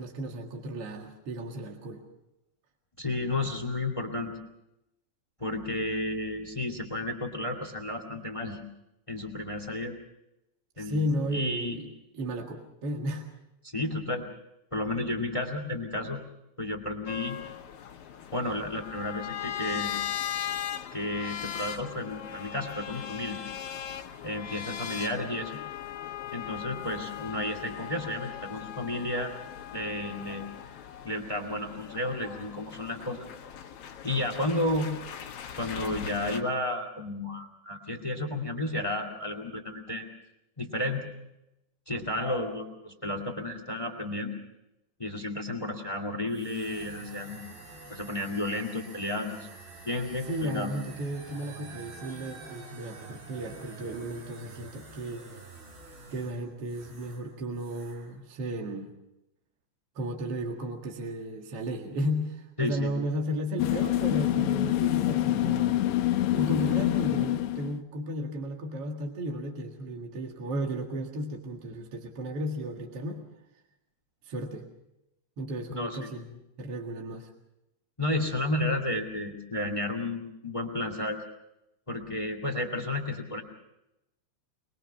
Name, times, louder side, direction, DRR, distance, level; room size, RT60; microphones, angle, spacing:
voice 1, 0.0-2.0 10.8-11.9 12.1-13.3 50.3-55.3 56.1-58.9 60.0-65.8 66.1-73.2 74.2-74.6 75.4-77.3, equal, 45° right, 2 dB, 2.1 m, -34 dB
voice 2, 3.0-4.4 5.4-8.6 9.1-9.9 10.8-11.8 13.6-14.2 14.7-16.2 16.6-17.4 18.3-20.0 20.9-23.4 24.2-25.6 26.3-29.3 29.7-30.5 31.0-33.3 34.0-34.9 35.6-40.1 40.6-41.1 41.8-44.3 45.0-47.4 47.9-49.5 49.8-50.7 62.6-62.9 75.7-76.1 78.0-81.2 81.9-83.4, left 1 dB, 15° left, 6 dB, 1.0 m, -32 dB
sound 1, 17.1-36.4, left 10 dB, 65° left, 3.1 m, -39 dB
sound 2, 46.3-57.3 57.5-58.1, right 3 dB, 60° right, 6.7 m, -47 dB
sound 3, 63.6-67.8, left 14 dB, 80° left, 2.9 m, -26 dB
23.5 x 22.5 x 5.9 m, 0.88 s
omnidirectional pair, 4.9 m